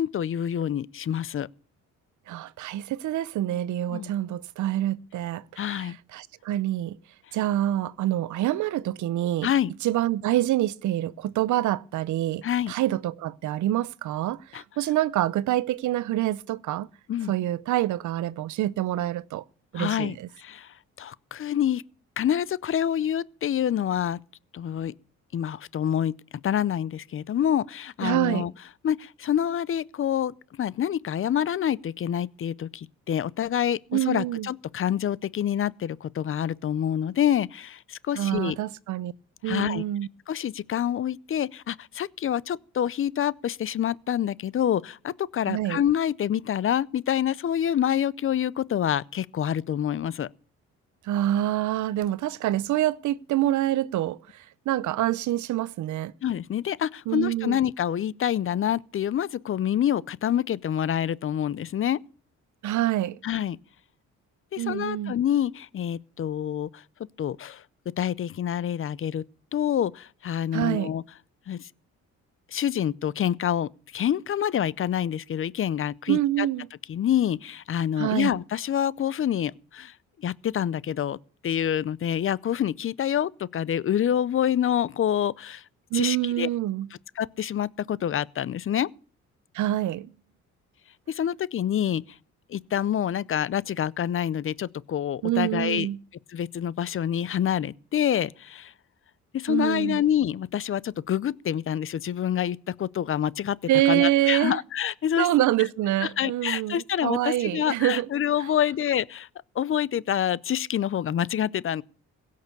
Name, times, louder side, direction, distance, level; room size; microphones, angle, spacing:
voice 1, 0.0-1.5 3.9-4.1 5.6-6.0 9.4-9.7 12.4-12.7 14.5-14.6 17.1-17.3 19.7-21.8 22.2-24.2 24.5-24.9 25.3-26.1 26.4-28.5 28.8-38.6 39.5-39.8 40.3-50.3 56.2-62.0 63.2-63.6 64.5-66.8 67.2-67.6 68.0-69.2 69.5-71.0 71.5-71.7 72.5-76.5 76.9-79.9 80.2-81.2 81.4-85.6 85.9-86.5 87.2-88.9 91.1-92.2 92.5-95.9 96.3-98.7 99.3-103.6 103.9-105.3 106.0-109.3 109.5-111.8, left 10 dB, 45° left, 0.6 m, -27 dB
voice 2, 2.3-7.0 7.3-9.5 9.8-16.9 17.3-19.4 19.7-20.3 28.0-28.5 33.9-34.5 38.1-39.1 39.4-40.1 45.5-45.8 51.0-56.1 57.1-57.6 62.6-63.2 64.6-65.2 70.5-70.9 76.1-76.7 78.0-78.4 85.9-86.9 89.5-90.1 95.2-96.0 99.5-100.0 103.7-104.6 105.2-108.1, right 14 dB, 75° right, 0.7 m, -26 dB
16.5 x 6.6 x 8.2 m
cardioid pair, 90°, 30 cm